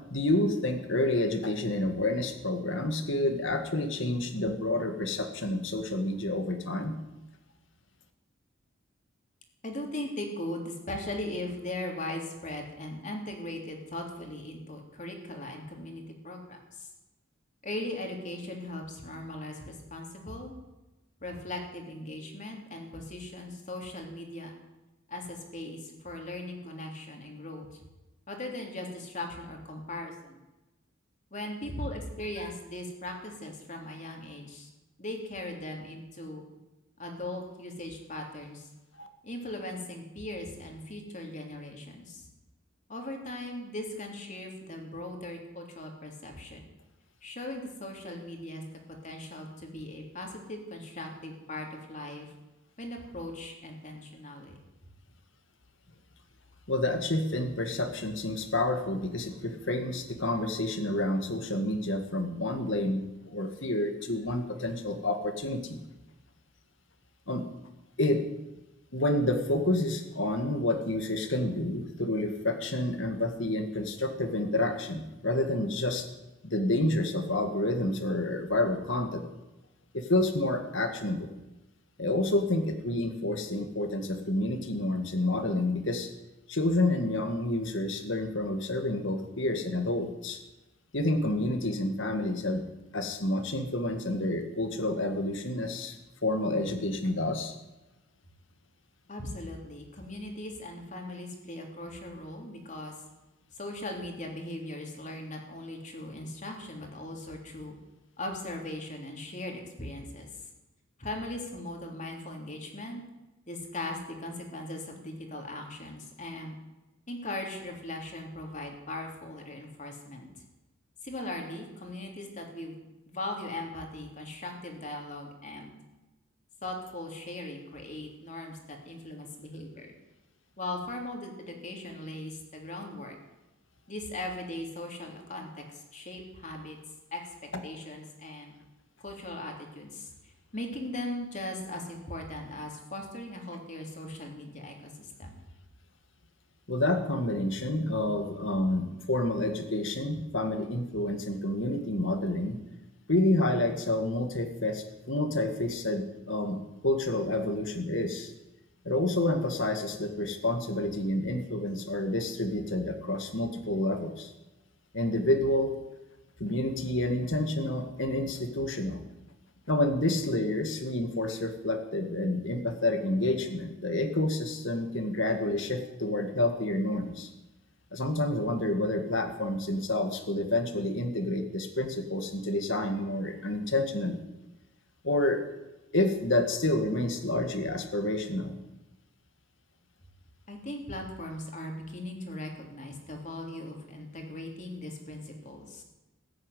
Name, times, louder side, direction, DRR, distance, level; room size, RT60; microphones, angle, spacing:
voice 1, 0.1-7.0 39.0-39.1 56.7-65.8 67.3-67.4 68.0-68.2 68.9-76.1 76.4-79.3 79.9-81.3 82.0-86.1 86.5-90.4 90.9-92.6 92.9-95.9 96.2-97.6 146.7-152.6 153.1-158.3 158.8-164.3 164.9-165.7 166.4-169.0 169.7-177.3 177.9-184.2 185.0-185.4 185.9-188.6, left 1 dB, 65° left, 7 dB, 2.1 m, -29 dB
voice 2, 9.6-16.9 17.6-20.5 21.2-24.5 25.1-27.8 28.3-30.4 31.3-34.7 35.0-36.4 37.0-38.7 39.2-42.2 42.9-46.6 47.2-52.3 52.8-54.5 99.1-102.9 103.5-107.7 108.2-110.3 111.0-113.0 113.5-116.5 117.1-120.3 121.0-122.8 123.1-125.7 126.6-129.9 130.6-133.1 133.9-136.8 137.1-138.5 139.0-145.3 190.5-195.8, left 1 dB, 40° left, 2 dB, 3.3 m, -39 dB
15.0 x 9.9 x 9.4 m, 1.0 s
head